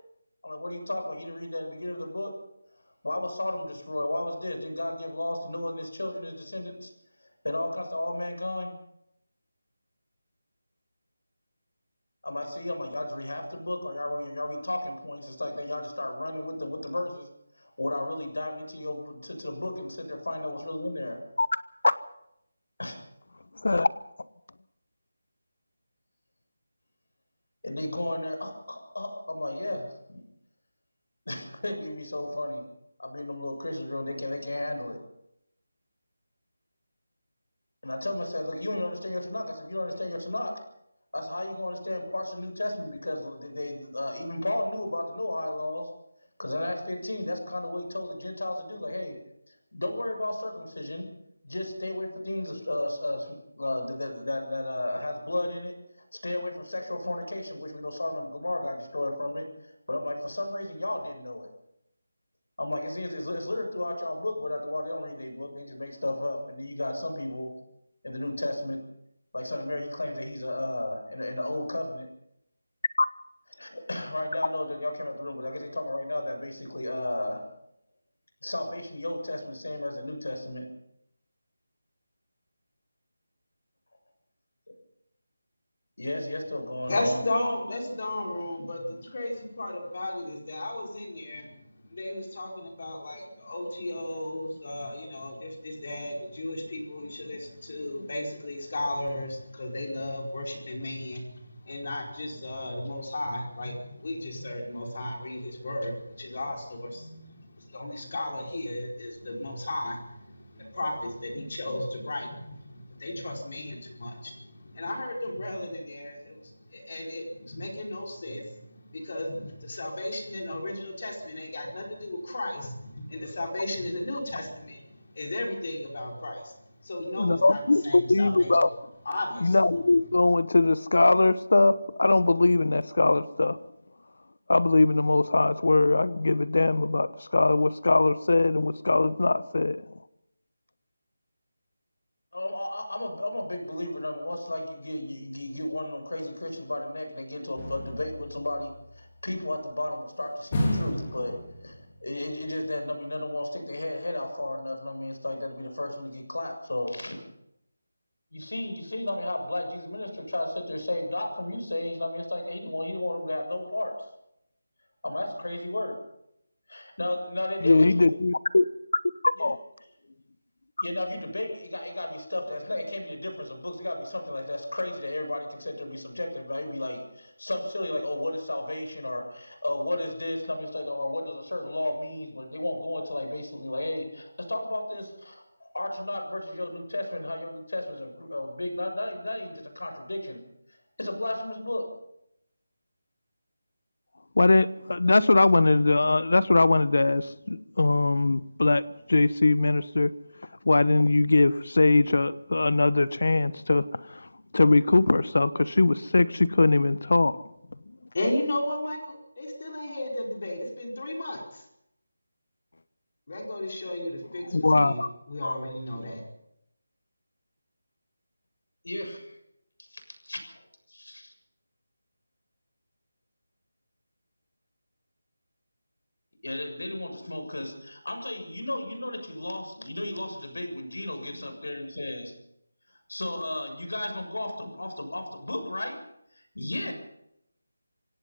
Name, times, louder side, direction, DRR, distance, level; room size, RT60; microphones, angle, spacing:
voice 1, 0.4-2.4 3.0-6.9 7.4-8.7 12.2-17.3 17.6-21.2 22.8-23.0 27.6-30.2 31.3-32.6 33.0-35.0 37.8-40.6 41.1-45.9 46.4-49.2 49.7-51.1 51.4-55.8 56.1-59.5 59.9-61.5 62.6-67.5 68.0-68.8 69.3-72.1 73.6-77.4 78.4-80.7 86.0-87.2 142.3-157.2 158.3-164.1 165.0-166.0 166.7-168.2 169.4-169.5 170.8-190.4 191.0-191.9 218.8-219.4 219.8-220.4 220.9-221.3 226.4-232.3 233.1-236.0 236.3-236.9, left 1 dB, 85° left, 5 dB, 7.0 m, -33 dB
voice 2, 86.9-91.6 91.9-129.6 208.1-211.6 213.3-216.2, left 1 dB, 40° left, 0 dB, 4.9 m, -34 dB
voice 3, 127.2-128.7 129.4-133.6 134.5-139.8 167.6-168.6 169.4-169.6 194.4-198.8 199.1-200.1 200.6-203.9 204.2-204.3 204.5-207.4 214.5-215.1 215.4-215.5, left 3 dB, 60° left, 17 dB, 1.0 m, -21 dB
plastic garbage can kicks, 147.6-149.3 150.5-152.1 152.3-152.4, left 1 dB, 20° left, 3.7 m, -32 dB
26.5 x 17.5 x 5.6 m, 0.78 s
figure-of-eight pair, 175°, 0 cm